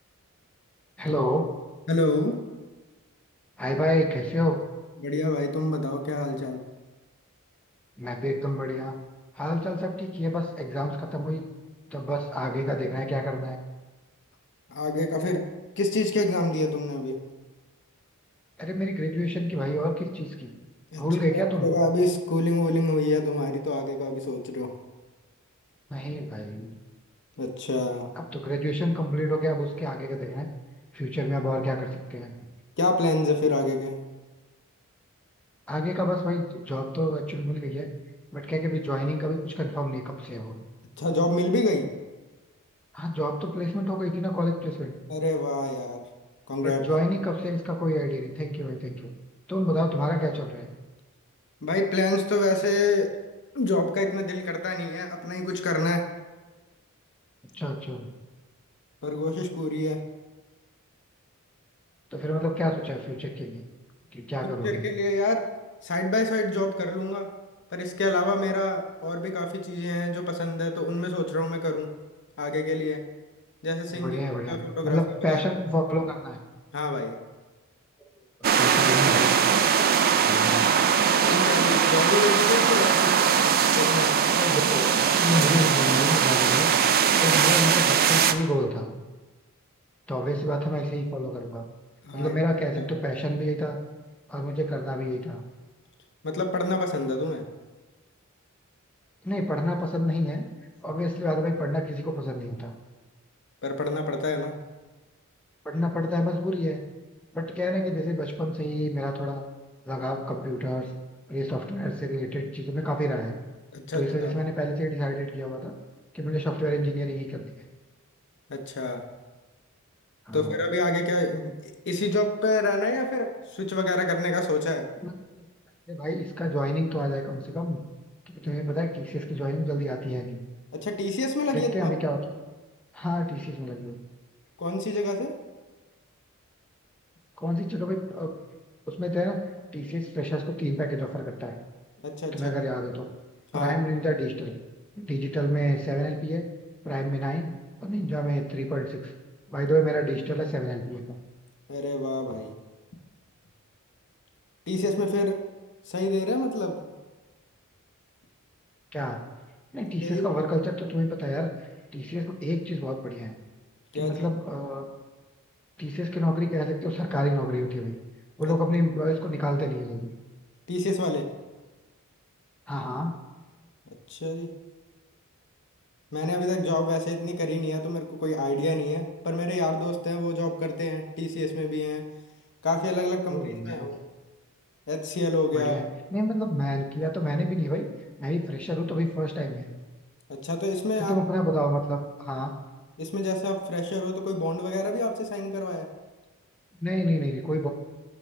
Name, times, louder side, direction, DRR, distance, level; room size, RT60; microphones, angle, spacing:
voice 1, 1.0-1.4 3.6-4.6 8.0-8.9 9.3-11.4 11.9-13.6 18.6-20.5 21.0-21.7 25.9-26.7 28.2-30.5 30.9-32.3 35.7-37.9 38.3-40.6 42.9-44.9 46.6-49.1 49.5-50.7 57.5-58.1 62.1-63.7 64.1-64.8 73.9-74.6 74.8-76.4 78.5-79.3 80.2-80.7 84.3-86.7 87.2-88.9 90.1-91.6 92.1-93.8 94.3-95.4 99.2-100.4 100.8-102.7 105.6-106.8 107.3-109.4 109.9-110.9 111.3-113.4 113.9-115.7 116.1-117.5 120.3-120.6 125.0-125.5 125.9-127.8 128.3-130.4 131.5-132.2 132.9-134.0 137.4-138.3 138.9-139.4 139.7-141.6 142.3-143.1 143.5-144.5 145.0-146.5 146.8-147.5 147.8-149.1 149.5-151.2 158.9-159.2 159.7-161.5 161.9-163.3 163.9-164.9 165.8-167.9 168.4-170.1 172.7-173.1 183.3-183.9 185.5-185.8 186.1-187.9 188.2-189.7 191.0-192.5 196.8-197.7, equal, 5° left, 1 dB, 0.6 m, -28 dB
voice 2, 1.9-2.4 5.0-6.6 14.7-15.4 15.8-17.2 20.9-21.0 21.3-24.7 27.4-28.1 32.8-34.0 41.0-41.9 45.1-46.0 46.5-46.8 51.6-53.1 53.5-56.1 59.0-60.0 64.4-65.4 65.8-67.3 67.7-71.9 72.4-73.0 73.6-74.2 74.5-75.4 76.7-77.2 81.1-84.1 92.0-92.4 92.7-92.9 96.2-97.4 103.6-104.6 113.7-114.3 118.5-119.0 120.3-124.9 130.7-131.9 134.6-135.3 142.0-142.5 143.5-143.7 151.7-152.5 154.7-155.4 155.9-156.9 160.0-160.3 163.9-164.3 168.4-168.5 170.7-171.3 174.1-174.5 176.1-182.0 182.6-184.0 184.9-185.8 190.3-191.2 193.0-195.9, left 2 dB, 55° left, 5 dB, 0.7 m, -27 dB
sound 1, 78.4-88.3, right 7 dB, 45° right, 0.3 m, -21 dB
9.1 x 5.3 x 3.2 m, 1.2 s
head